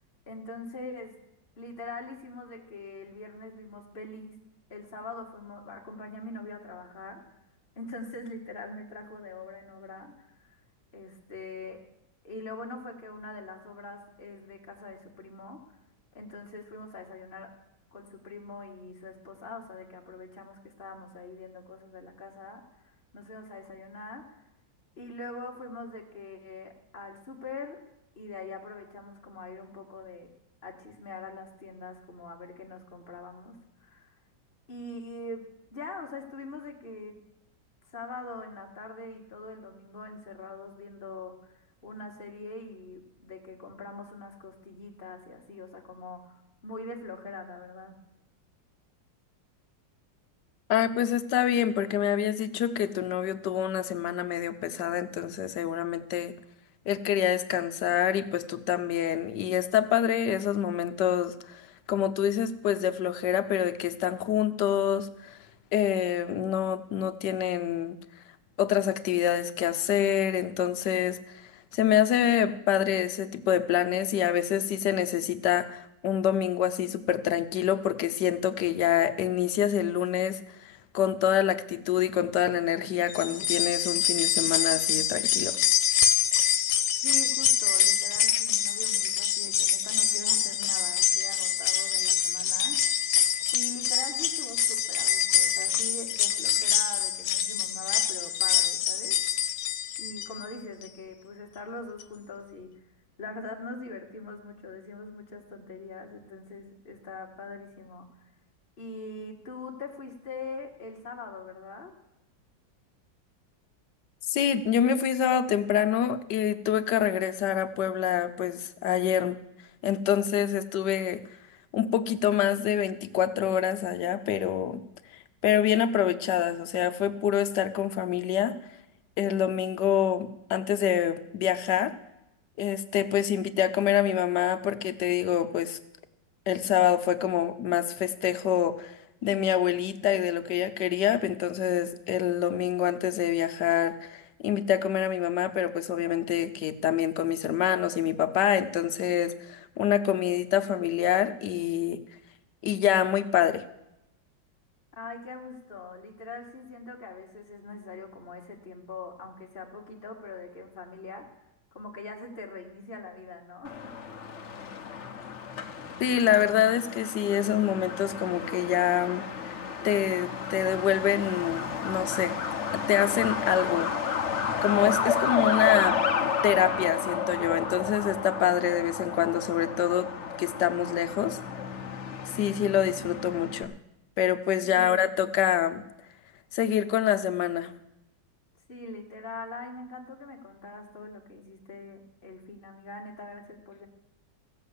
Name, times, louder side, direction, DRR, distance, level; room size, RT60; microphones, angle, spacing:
voice 1, 0.3-1.1 1.6-4.4 4.7-7.2 7.8-10.1 10.4-10.6 10.9-11.8 12.2-15.6 16.1-17.5 17.9-22.6 23.1-24.2 25.0-27.8 28.2-30.3 30.6-34.1 34.7-35.4 35.7-37.2 37.9-48.0 87.0-93.1 93.5-99.5 100.0-102.7 103.2-108.1 108.8-111.9 155.0-161.3 161.7-164.0 184.6-185.0 188.7-193.9, left 3 dB, 30° left, 1 dB, 1.9 m, -42 dB
voice 2, 50.7-56.3 56.9-65.4 65.7-68.0 68.6-85.6 114.3-119.4 119.8-121.2 121.7-124.8 125.4-128.5 129.2-131.9 132.6-135.8 136.5-139.0 139.2-152.0 152.6-153.6 166.0-169.5 169.8-172.4 172.7-174.1 174.6-180.1 180.4-181.4 182.3-183.7 184.2-185.8 186.5-187.7, left 10 dB, 70° left, 12 dB, 1.3 m, -26 dB
sound 1, 83.1-100.4 100.8-100.9 102.0-102.1, left 10 dB, 90° left, 1.5 m, -25 dB
Truck, 163.6-183.6, left 7 dB, 50° left, 0.9 m, -32 dB
15.5 x 7.6 x 8.1 m, 0.88 s
omnidirectional pair, 2.0 m